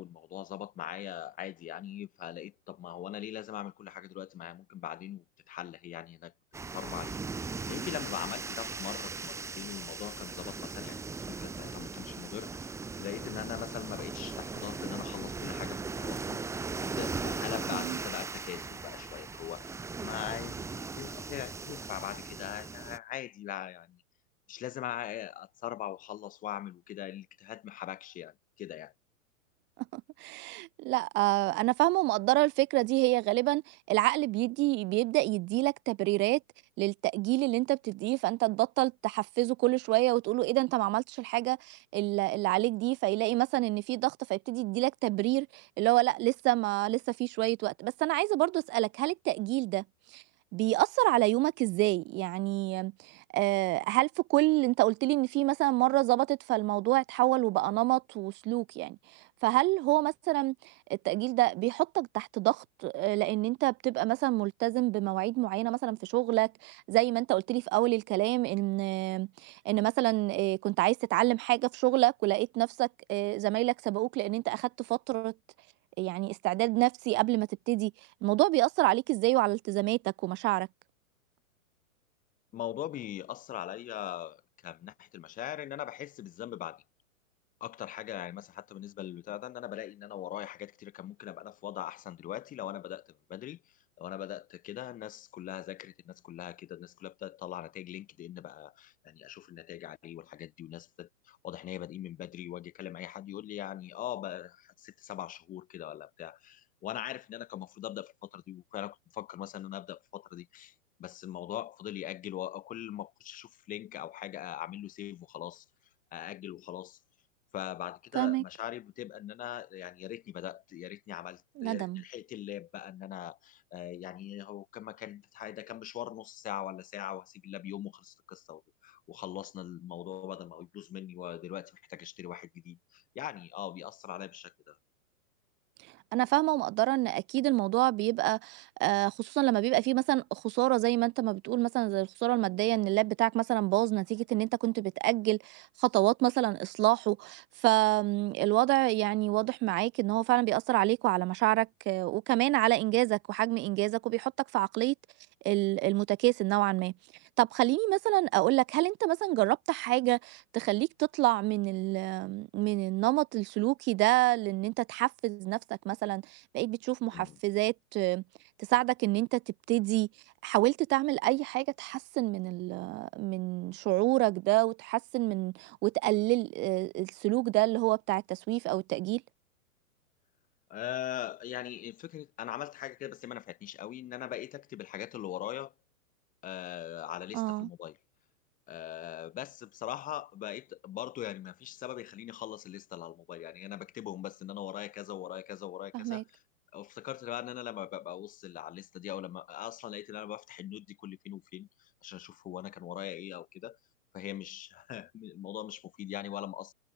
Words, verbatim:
والموضوع ضبط معايا عادي يعني، فلقيت طب ما هو أنا ليه لازم أعمل كل حاجة دلوقتي معاه، ممكن بعدين وبتتحل أهي يعني هناك بتتفرّج عليه. يمكن لمّا عملت ده في مرّة في مرّتين الموضوع كان ضبط مثلًا يعني الحمد لله ساعتها ما كانش مُضِر، لقيت إن أنا مثلًا ما بقيتش تحت ضغط إن أنا أخلّص كل حاجة في الأسبوع، بدأت قلب بعد كده بقى التكاسل بقى شوية، اللي هو ما عادي تنفع بعد كده ع عادي بقى يعني، مش لازم أ أتسربع وأخلّص وأعمل وكده، الاجتهاد ما حبكش يعني، كده يعني. لأ، أنا فاهمة ومقدّرة الفكرة دي، هي غالبًا العقل بيدّي بيبدأ يدّي لك تبريرات للتأجيل اللي أنت بتدّيه، فأنت تبطّل تحفّزه كل شوية وتقول له إيه ده أنت ما عملتش الحاجة ال اللي عليك دي، فيلاقي مثلًا إن في ضغط فيبتدي يدّي لك تبرير اللي هو لأ، لسه ما لسه في شوية وقت. بس أنا عايزة برضه أسألك، هل التأجيل ده بيأثّر على يومك إزاي؟ يعني آآ هل في كل أنت قُلت لي إن في مثلًا مرّة ضبطت فالموضوع اتحوّل وبقى نمط وسلوك يعني، فهل هو مثلًا التأجيل ده بيحُطّك تحت ضغط آآ لإن أنت بتبقى مثلًا ملتزم بمواعيد معيّنة مثلًا في شغلك، زي ما أنت قُلت لي في أول الكلام إن إن مثلًا آآ كنت عايز تتعلّم حاجة في شغلك ولقيت نَفْسك آآ زمايلك سبقوك لإن أنت أخدت فترة يعني استعداد نَفْسي قبل ما تبتدي، الموضوع بيأثّر عليك إزاي وعلى التزاماتك ومشاعرك؟ الموضوع بيأثّر عليَّ ك من ناحية المشاعر إن أنا باحس بالذنب بعدين. أكتر حاجة يعني مثلًا حتى بالنسبة للبتاع ده، إن أنا بالاقي إن أنا ورايا حاجات كتيرة كان ممكن أبقى أنا في وضع أحسن دلوقتي لو أنا بدأت من بدري، لو أنا بدأت كده الناس كلّها ذاكرت، الناس كلّها كده، الناس كلّها ابتدت تطلّع نتايج LinkedIn بقى يعني أشوف النتايج عليه والحاجات دي، والناس ابتدت واضح إن هي بادئين من بدري، وآجي أكلم أي حد يقول لي يعني آه بقى ستة، سبعة شهور كده والّا بتاع، وأنا عارف إن أنا كان المفروض أبدأ في الفترة دي، وفعلًا كنت بافكر مثلًا إن أنا أبدأ في الفترة دي، بس الموضوع فضل يأجل وكل ما أخش أشوف link أو حاجة أعمل له save وخلاص، أأجل وخلاص. فبعد كده فاهماك، مشاعري بتبقى إن أنا يعني يا ريتني بدأت، يا ريتني عملت، يا ريتني ندم، لحقت اللاب بقى إن أنا آآ يعني هو كام كان ده كان مشوار نُص ساعة والّا ساعة وهاسيب اللاب يوم وخلصت القصة و وخلّصنا الموضوع بدل ما هو يبوظ منّي ودلوقتي محتاج أشتري واحد جديد. يعني آه، بيأثّر عليّا بالشكل ده. أنا فاهمة ومقدّرة إن أكيد الموضوع بيبقى آآ خصوصًا لمّا بيبقى في مثلًا خسارة زي ما أنت ما بتقول مثلًا زي الخسارة المادية إن اللاب بتاعك مثلًا باظ نتيجة إن أنت كنت بتأجّل خطوات مثلًا إصلاحه، فآمم الوضع يعني واضح معاك إن هو فعلًا بيأثّر عليك وعلى مشاعرك آه، وكمان على إنجازك وحجم إنجازك وبيحطّك في عقلية ال المتكاسل نوعًا ما. طب خلّيني مثلًا أقول لك، هل أنت مثلًا جرّبت حاجة تخلّيك تطلع من ال من النمط السلوكي ده لإن أنت تحفّز نَفْسك مثلًا، بقيت بتشوف إمم. مُحفّزات آه، تساعدك إن أنت تبتدي، حاولت تعمل أي حاجة تحسّن من ال من شعورك ده وتحسّن من وتقلّل آآ السلوك ده اللي هو بتاع التسويف أو التأجيل؟ آآ يعني فكرة أنا عملت حاجة كده بس هي ما نفعتنيش أوي، إن أنا بقيت أكتب الحاجات اللي ورايا آآ على ليستة في آه، الموبايل. آآ، بس بصراحة بقيت برضه يعني ما فيش سبب يخلّيني أخلّص الليستة اللي على الموبايل، يعني أنا باكتبهم بس إن أنا ورايا كذا، ورايا كذا، ورايا كذا، فاهماك، وافتكرت بقى إن أنا لمّا بابقى أبُص اللي على الليستة دي أو لمّا أصلًا لقيت إن أنا بافتح النوت دي كل فين وفين عشان أشوف هو أنا كان ورايا إيه أو كده، فهي مش الموضوع مش مفيد يعني ولا مأثّر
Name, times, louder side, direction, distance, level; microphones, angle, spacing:
voice 1, 0.0-6.3 6.7-16.4 17.0-24.0 24.5-28.9 82.5-86.8 87.6-93.6 94.0-110.7 111.0-115.7 116.1-117.0 117.5-134.8 167.1-167.4 180.7-185.7 186.4-188.0 188.7-196.4 196.7-203.8 204.1-206.7, left 12 dB, 20° left, 7.0 m, -41 dB
sound 1, 6.5-23.0, right 4 dB, 5° right, 3.7 m, -38 dB
voice 2, 29.9-36.4 36.8-49.8 50.1-50.2 50.5-59.0 59.4-75.3 76.0-77.9 78.2-80.7 118.1-118.4 121.6-122.0 136.1-154.9 155.4-156.9 157.4-168.2 168.7-169.4 169.7-170.1 170.4-179.2 187.3-187.7 195.9-196.2, right 21 dB, 25° right, 5.0 m, -28 dB
hypercardioid pair, 160°, 43 cm